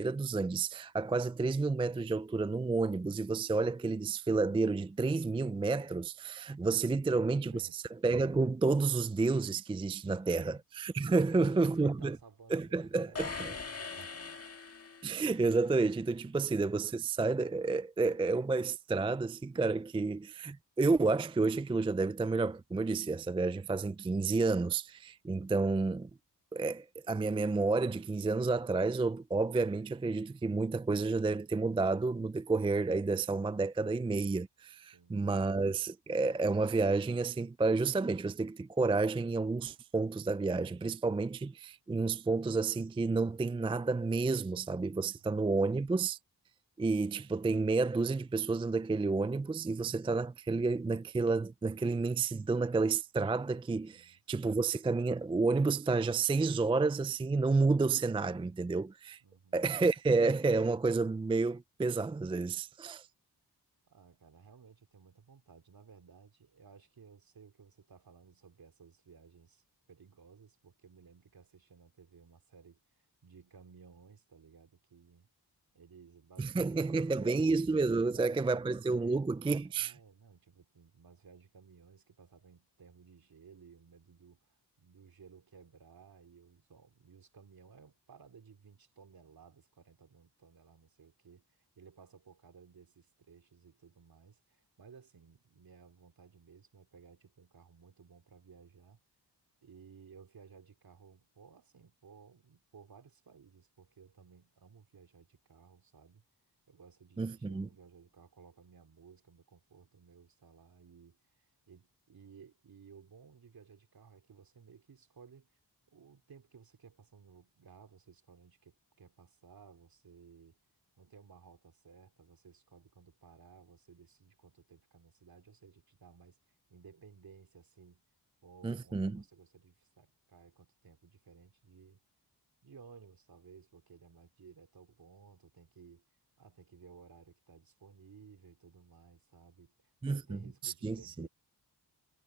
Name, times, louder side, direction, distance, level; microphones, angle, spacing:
voice 1, 0.0-12.2 12.5-13.5 15.0-26.1 26.5-46.2 46.8-59.2 59.5-63.1 76.4-79.9 107.2-107.7 128.6-129.2 140.0-141.3, right 3 dB, 15° right, 0.3 m, -30 dB
voice 2, 6.9-7.9 10.0-10.6 11.2-14.4 16.4-16.5 34.9-35.6 53.9-54.4 59.2-59.6 63.9-75.3 75.7-77.5 78.0-99.0 99.6-106.2 106.7-115.5 115.9-120.6 121.0-126.4 126.7-128.0 128.4-132.0 132.6-136.0 136.4-141.3, right 6 dB, 55° right, 3.4 m, -58 dB
sound 1, 13.1-15.4, left 4 dB, 35° left, 2.1 m, -41 dB
wide cardioid pair, 125°, 42 cm